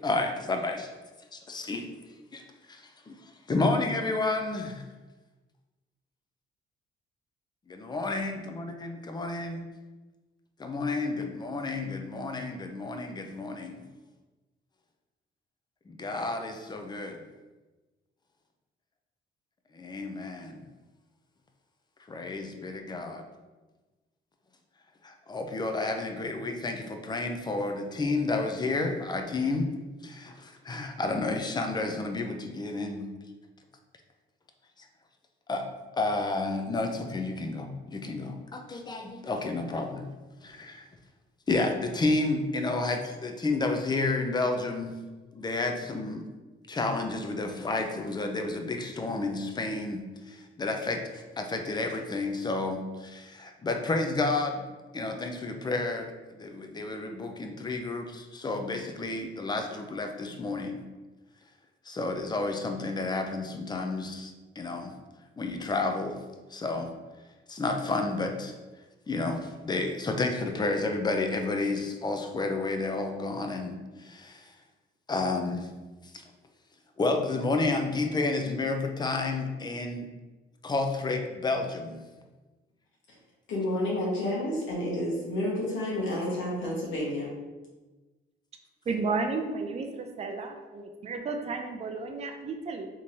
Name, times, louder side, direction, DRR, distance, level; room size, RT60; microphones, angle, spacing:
voice 1, 0.0-0.9 1.3-1.9 2.3-2.4 2.7-4.8 7.7-9.7 10.6-13.8 15.9-17.2 19.7-20.6 22.1-23.2 25.0-29.7 30.0-33.1 35.5-35.7 35.9-40.0 40.4-40.9 41.5-45.0 45.3-46.3 46.7-54.6 54.9-56.1 56.4-60.8 61.9-64.9 65.4-66.2 66.5-66.9 67.5-68.5 69.1-74.5 75.1-75.7 77.0-80.1 80.6-82.0, left 3 dB, 20° left, 5 dB, 0.5 m, -31 dB
voice 2, 83.5-87.3, left 1 dB, 75° left, -5 dB, 1.1 m, -30 dB
voice 3, 88.9-92.9, right 4 dB, 30° right, 4 dB, 0.4 m, -33 dB
3.6 x 3.0 x 2.7 m, 1.2 s
cardioid pair, 90°, 20 cm